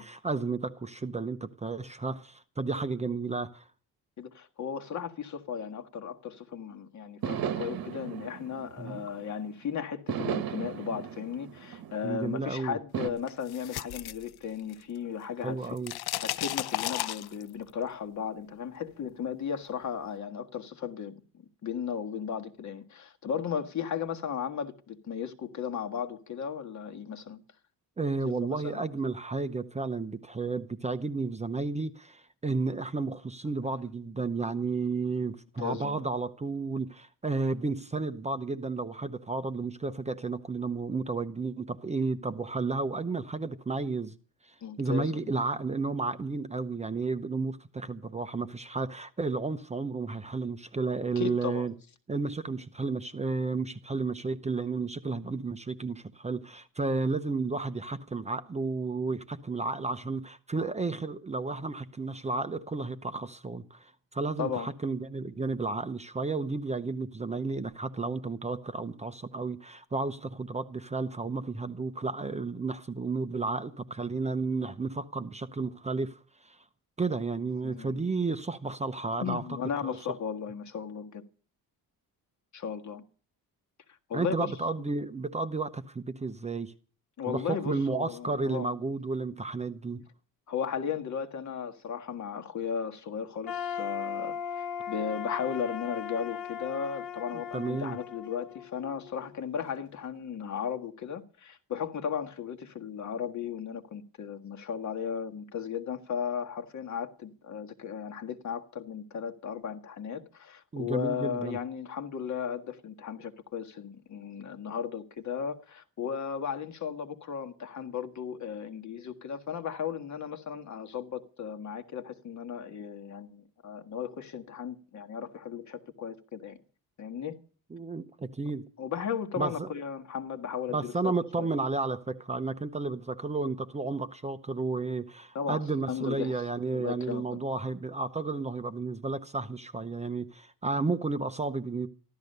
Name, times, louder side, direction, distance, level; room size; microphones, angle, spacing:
voice 1, 0.0-3.6 8.8-9.0 12.0-12.8 15.4-15.9 28.0-44.2 44.4-51.7 52.1-76.6 77.0-80.0 84.1-86.7 87.3-90.0 97.5-98.0 110.7-111.6 127.7-128.6 129.4-129.7 130.7-141.9, right 3 dB, 20° right, 0.7 m, -32 dB
voice 2, 4.2-15.6 16.2-21.2 21.6-27.4 28.5-28.9 35.6-36.0 44.6-45.2 51.1-51.7 64.4-64.7 77.6-78.0 79.2-81.2 82.5-83.0 84.1-84.5 87.2-88.7 90.5-94.3 94.9-126.6 127.0-127.3 128.8-130.9 131.4-131.5 135.3-135.6 135.9-136.4 136.7-137.4, left 7 dB, 50° left, 1.7 m, -35 dB
sound 1, 7.2-9.5 10.1-12.3 12.9-13.1, right 9 dB, 70° right, 1.7 m, -36 dB
sound 2, 13.3-15.0 15.2-17.7, left 15 dB, 80° left, 0.7 m, -34 dB
sound 3, 93.4-99.4, left 8 dB, 65° left, 1.1 m, -38 dB
14.5 x 12.5 x 6.7 m
cardioid pair, 165°, 37 cm